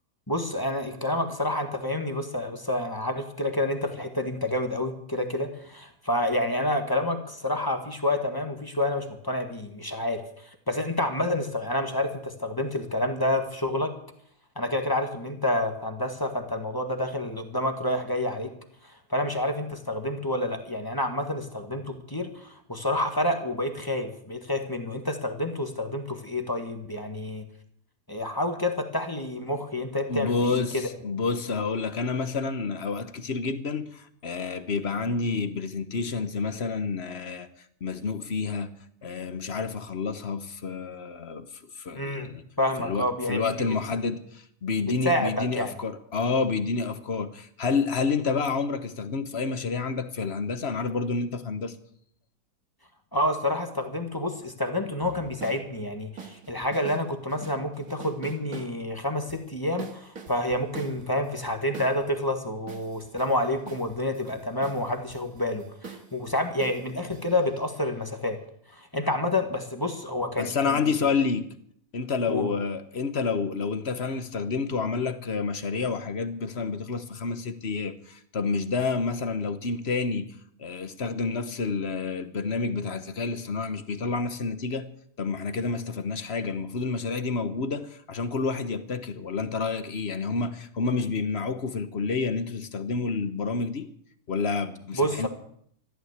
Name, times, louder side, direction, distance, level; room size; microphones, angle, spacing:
voice 1, 0.3-13.9 14.6-18.5 18.8-27.5 28.1-30.9 42.0-42.3 42.6-43.7 44.9-45.7 53.1-68.4 68.7-71.0 72.3-72.5 94.9-95.3, left 1 dB, 15° left, 1.7 m, -28 dB
voice 2, 30.1-37.5 37.8-38.7 39.0-41.5 41.7-42.4 42.8-51.8 70.4-71.5 71.9-84.9 85.2-93.9 94.3-95.3, left 4 dB, 45° left, 1.2 m, -29 dB
sound 1, 55.0-55.6 56.2-57.0 57.3-58.7 59.3-59.4 59.8-62.0 62.7-68.3, right 5 dB, 55° right, 2.4 m, -44 dB
14.0 x 12.5 x 8.1 m
omnidirectional pair, 1.7 m